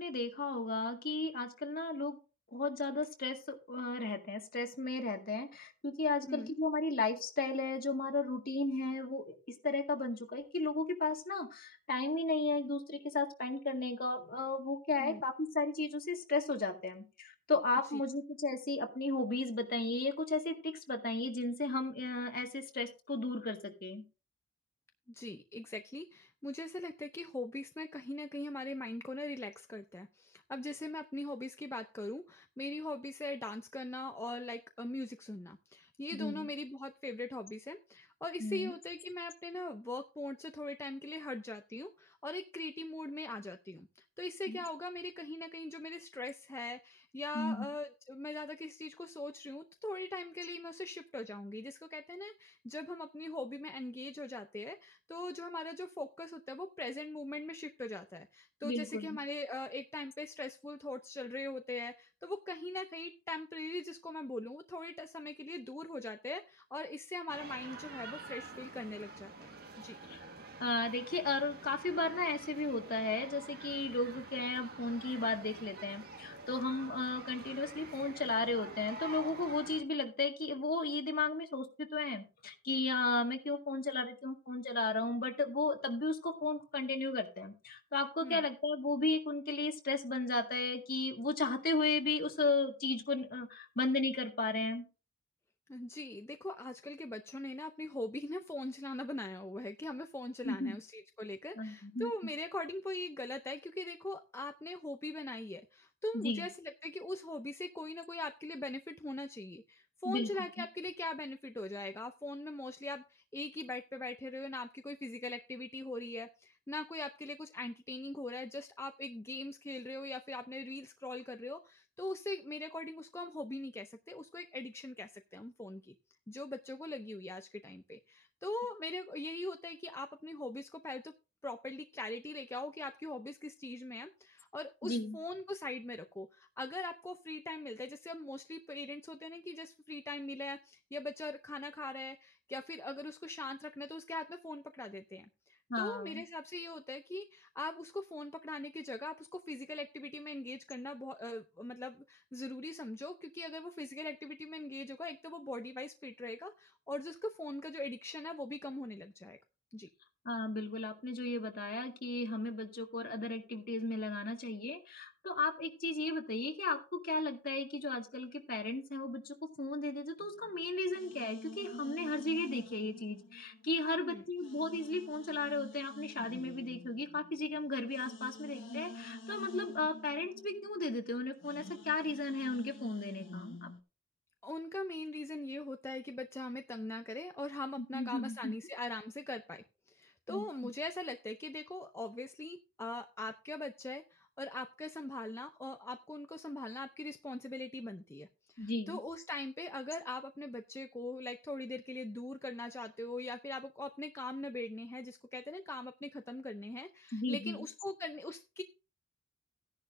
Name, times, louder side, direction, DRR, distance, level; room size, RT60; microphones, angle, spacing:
voice 1, 0.0-2.2 2.5-24.0 36.1-36.5 38.4-38.7 44.5-44.6 47.3-47.7 58.6-59.2 70.1-70.2 70.6-94.9 100.4-100.8 101.6-102.1 106.1-106.5 110.0-110.3 110.6-110.7 134.8-135.2 145.7-146.2 160.3-183.7 187.9-188.6 190.3-190.4 198.6-199.0 207.1-207.7, left 3 dB, 50° left, 3 dB, 1.9 m, -35 dB
voice 2, 25.1-70.0 88.2-88.4 95.7-125.9 126.3-131.1 131.4-159.4 159.7-159.9 174.0-174.2 184.4-208.6, left 2 dB, 15° left, 6 dB, 0.5 m, -42 dB
sound 1, 67.3-79.8, right 3 dB, 50° right, 1.6 m, -48 dB
sound 2, 170.2-174.0 174.4-183.8, left 2 dB, 70° left, 1.3 m, -49 dB
14.0 x 10.5 x 2.6 m, 0.31 s
head